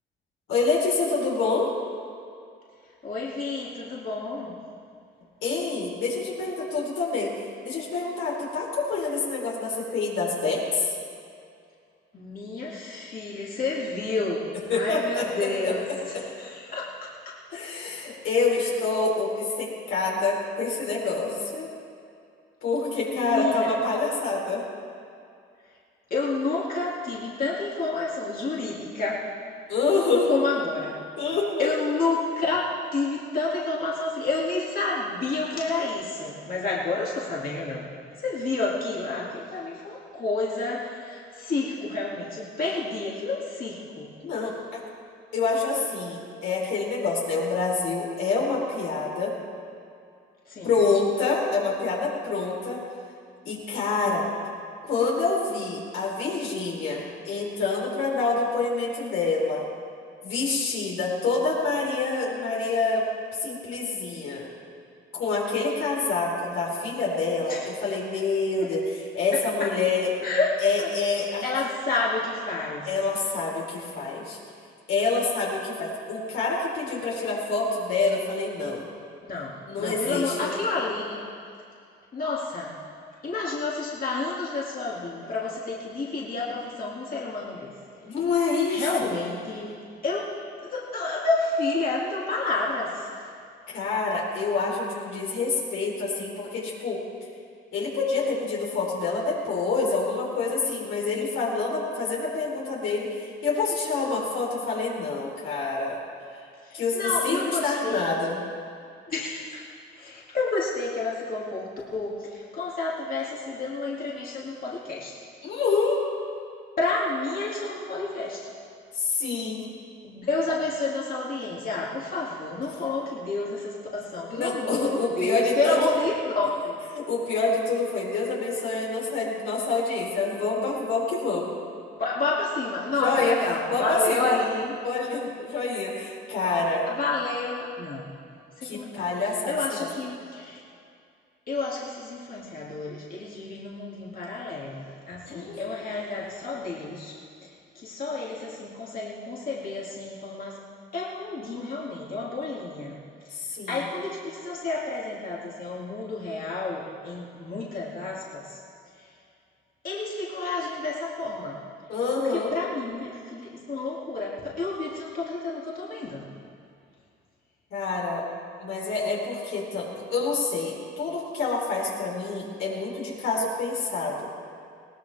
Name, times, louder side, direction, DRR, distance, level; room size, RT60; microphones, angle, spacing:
voice 1, 0.5-1.7 5.4-7.3 7.6-10.9 14.7-15.3 15.6-15.7 17.5-21.7 22.6-24.6 29.7-30.3 31.2-31.7 44.2-44.8 45.3-49.3 50.6-52.8 53.4-54.3 54.8-59.6 60.2-63.1 63.4-64.5 65.1-70.1 70.6-71.5 72.9-74.4 74.9-78.9 79.7-80.5 88.0-89.1 93.7-97.0 97.7-103.1 103.4-106.0 106.7-108.4 115.4-116.0 119.0-119.7 124.3-125.8 126.9-131.5 132.9-133.3 133.7-134.4 134.8-136.9 138.6-139.9 145.3-145.9 153.3-153.8 161.9-162.5 167.7-168.2 168.6-174.3, left 4 dB, 85° left, -4 dB, 4.3 m, -27 dB
voice 2, 3.0-4.5 12.1-17.4 18.6-18.7 23.1-23.7 26.1-29.3 30.2-31.0 31.6-44.1 50.5-50.7 67.5-67.7 69.3-69.7 70.2-70.9 71.2-72.9 79.2-81.3 82.1-82.8 83.2-87.7 88.7-93.1 106.6-108.2 109.1-109.6 109.9-115.2 116.8-118.5 120.0-126.8 131.9-134.8 136.9-138.1 138.6-140.6 141.5-147.5 147.7-150.6 150.9-153.0 153.7-158.6 159.0-159.1 159.8-161.6 162.2-166.3, left 3 dB, 45° left, -4 dB, 2.5 m, -30 dB
21.0 x 18.0 x 3.5 m, 2.4 s
cardioid pair, 90°, 20 cm